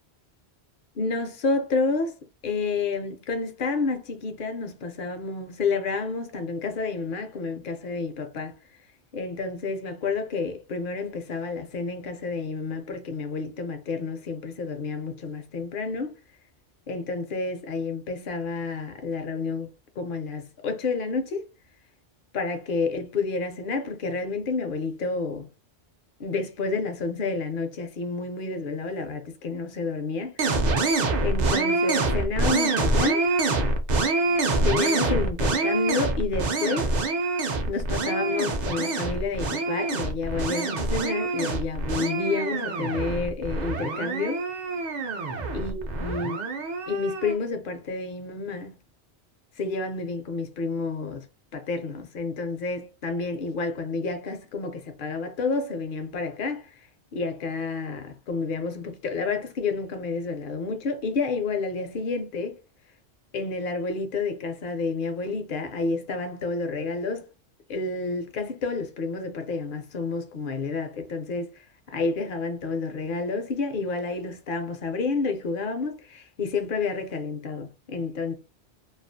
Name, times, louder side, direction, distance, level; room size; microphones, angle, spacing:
voice 1, 1.0-2.1 2.4-8.5 9.1-16.1 16.9-19.7 20.0-21.4 22.3-25.5 26.2-30.3 31.2-33.3 34.6-36.9 37.7-44.4 45.5-46.4 46.9-48.7 49.6-51.2 51.5-56.7 57.1-62.6 63.3-67.3 67.7-71.5 71.9-78.3, left 4 dB, 60° left, 0.6 m, -30 dB
sound 1, 30.4-47.3, right 3 dB, 55° right, 0.5 m, -26 dB
2.4 x 2.3 x 2.6 m
omnidirectional pair, 1.1 m